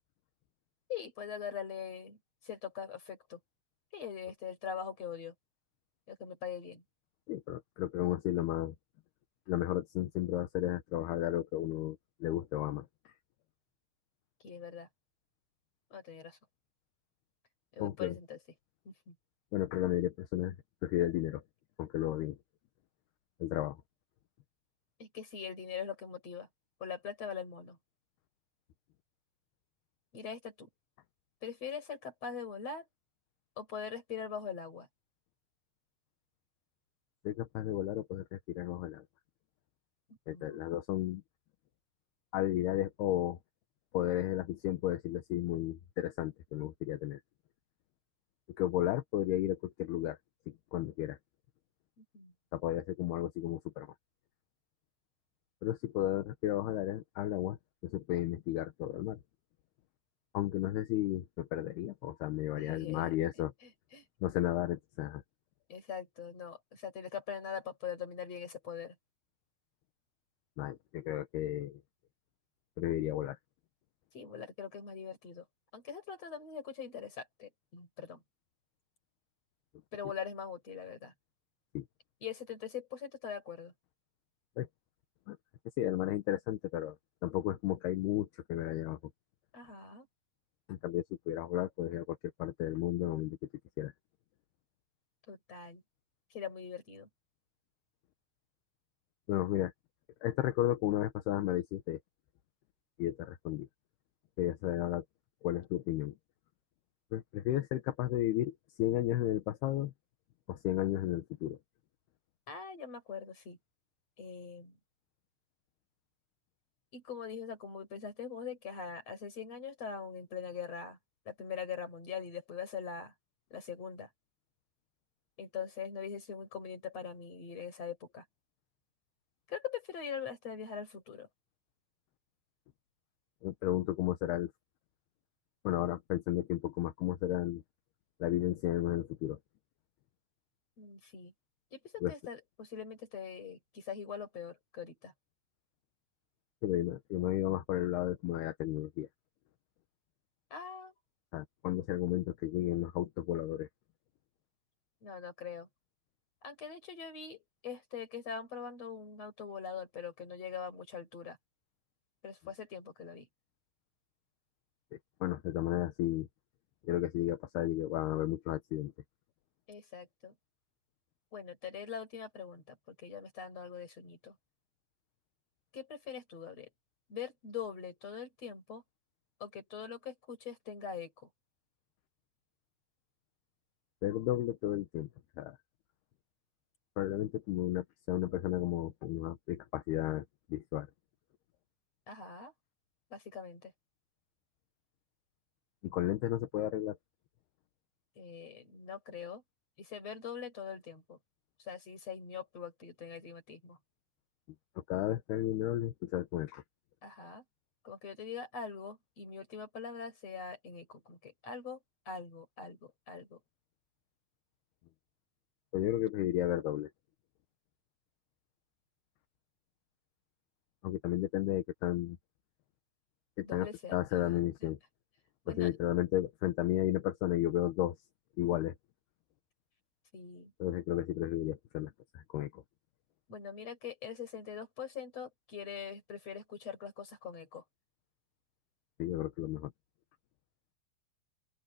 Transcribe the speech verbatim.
Y puede agarrarle cierto ca- afecto. Sí, este es el trabajo que odio, el que me pague bien. Sí, pero creo que aún así la más, la mejor opción siempre va a ser es trabajar de algo que a uno le guste o ama. Sí, es verdad. No, tenía razón. Me Aunque, parece entonces. Ujú. bueno, pero la mayoría de personas prefieren el dinero, aunque lo odien, el trabajo. Es que sí, el dinero es lo que motiva. Por la plata vale el mono. Mira esta tú. ¿Prefieres ser capaz de volar o poder respirar bajo el agua? Ser capaz de volar o poder respirar bajo el agua. Estas, las dos son habilidades o poderes de la ficción, por decirlo así, muy interesantes que me gustaría tener. Porque volar podría ir a cualquier lugar, sí, cuando quiera. Ujú. O sea, podría ser como algo así como Superman. Pero si poder respirar bajo el área- al agua, no se puede investigar todo el mar. Aunque no sé si me perdería, o sea, me llevaría al mar y eso. No sé nadar, entonces, ajá. Exacto, no. O sea, tienes que aprender nada para poder dominar bien ese poder. No, yo creo que preferiría volar. Sí, volar creo que es más divertido. Aunque ese otro también se escucha interesante. Mm, Perdón. Pero volar es más útil, la verdad. Sí, Y el setenta y seis por ciento está de acuerdo. pues, es que sí, el mar es interesante, pero tampoco es como que hay mucho que ver allá abajo. Ajá. En cambio, si pudieras volar, puedes ir a cualquier parte del mundo en el momento que tú quisieras. Total. Sería muy divertido. Bueno, mira, este recuerdo que una vez pasada me lo hiciste y yo te respondí. Quería saber ahora cuál es tu opinión. Pre- ¿Prefieres ser capaz de vivir cien años en el pasado o cien años en el futuro? Ah, ya me acuerdo, sí. Eh, y como dije, o sea, como pensaste vos de que ajá, hace cien años estábamos en plena guerra, la Primera Guerra Mundial y después iba a ser la, la Segunda. Entonces no hubiese sido muy conveniente para mí vivir en esa época. Creo que prefiero ir al- hasta viajar al futuro. Me pregunto cómo será el, bueno, ahora pensando aquí un poco más, cómo será el- la vida en cien años en el futuro. Mm, Sí. Yo pienso que Pues, estar, posiblemente esté quizás igual o peor que ahorita. yo me, yo me iba más por el lado de como de la tecnología. Ah, O sea, cuando sea el momento que lleguen los autos voladores. no, no creo. Aunque de hecho yo vi este que estaban probando un auto volador, pero que no llegaba a mucha altura. Pero eso fue hace tiempo que lo vi. Sí. Bueno, de todas maneras, sí, yo creo que si llega a pasar, llega- van a haber muchos accidentes. Exacto. Bueno, te haré la última pregunta, porque ya me está dando algo de sueñito. ¿Qué prefieres tú, Gabriel? ¿Ver doble todo el tiempo o que todo lo que escuches tenga eco? Ver doble todo el tiempo. O sea, probablemente como una, sea una persona como con una discapacidad visual. Ajá, básicamente. Y con lentes no se puede arreglar. Eh, no creo. Dice ver doble todo el tiempo. O sea, si seis miope o acti- tenga astigmatismo. O cada vez que alguien hable, escuchar con eco. Ajá. Como que yo te diga algo y mi última palabra sea en eco. Como que algo, algo, algo, algo. Pues yo creo que preferiría ver doble. Aunque también depende de qué tan, qué tan Doble sea. afectada sea mi visión. Pues si Bueno, literalmente frente a mí hay una persona y yo veo dos iguales, sí. entonces creo que sí preferiría escuchar las cosas con eco. Bueno, mira que el sesenta y dos por ciento quiere, prefiere escuchar las cosas con eco. Sí, yo creo que es lo mejor.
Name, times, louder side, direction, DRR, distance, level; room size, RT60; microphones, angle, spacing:
voice 1, 0.9-2.2 2.4-3.4 3.9-5.3 6.1-6.8 14.4-14.9 15.9-16.4 17.7-18.4 18.8-19.1 25.0-26.5 26.8-27.8 30.1-30.7 31.4-32.9 33.6-34.9 40.3-40.6 52.0-52.3 62.5-63.1 63.6-64.0 65.7-69.0 74.1-75.5 75.7-78.2 79.9-81.1 82.2-83.7 89.5-90.1 95.3-95.8 96.3-97.1 112.5-113.6 114.2-114.8 116.9-121.0 121.3-123.1 123.5-124.1 125.4-128.2 129.5-131.3 140.8-141.3 141.7-145.1 150.5-150.9 155.0-155.7 156.4-161.4 162.2-163.3 169.7-170.3 171.3-174.4 175.7-176.7 177.1-178.8 179.4-181.3 192.1-192.5 193.1-193.7 198.2-199.4 199.8-201.2 201.6-203.8 207.0-207.4 207.8-211.8 212.1-213.4 223.4-224.5 225.4-225.7 230.1-230.5 233.3-237.6, left 7 dB, 35° left, 6.2 m, -42 dB
voice 2, 7.3-8.7 9.5-13.1 17.8-18.2 19.5-20.6 20.8-21.4 21.8-22.4 23.4-23.8 37.2-39.0 40.3-41.2 42.3-43.4 43.9-47.2 48.6-50.2 50.5-51.2 52.5-53.9 55.6-57.6 57.8-59.2 60.3-63.5 64.2-65.2 70.6-71.8 72.8-73.4 81.7-81.8 84.6-84.7 85.3-85.4 85.8-87.0 87.2-89.0 90.7-93.4 93.8-93.9 99.3-99.7 100.2-102.0 103.0-103.7 104.4-105.0 105.4-106.1 107.1-109.9 110.5-111.6 133.4-134.5 135.6-137.6 138.2-139.4 142.0-142.1 146.6-149.1 151.3-153.7 165.2-166.3 166.8-168.9 184.0-185.1 185.4-185.6 187.0-190.2 190.5-190.9 195.8-197.0 204.8-206.6 215.7-216.9 220.8-222.2 223.4-224.8 225.5-228.0 228.4-228.8 230.6-232.6 239.0-239.7, left 14 dB, 70° left, 2.7 m, -33 dB
open air
omnidirectional pair, 5.5 m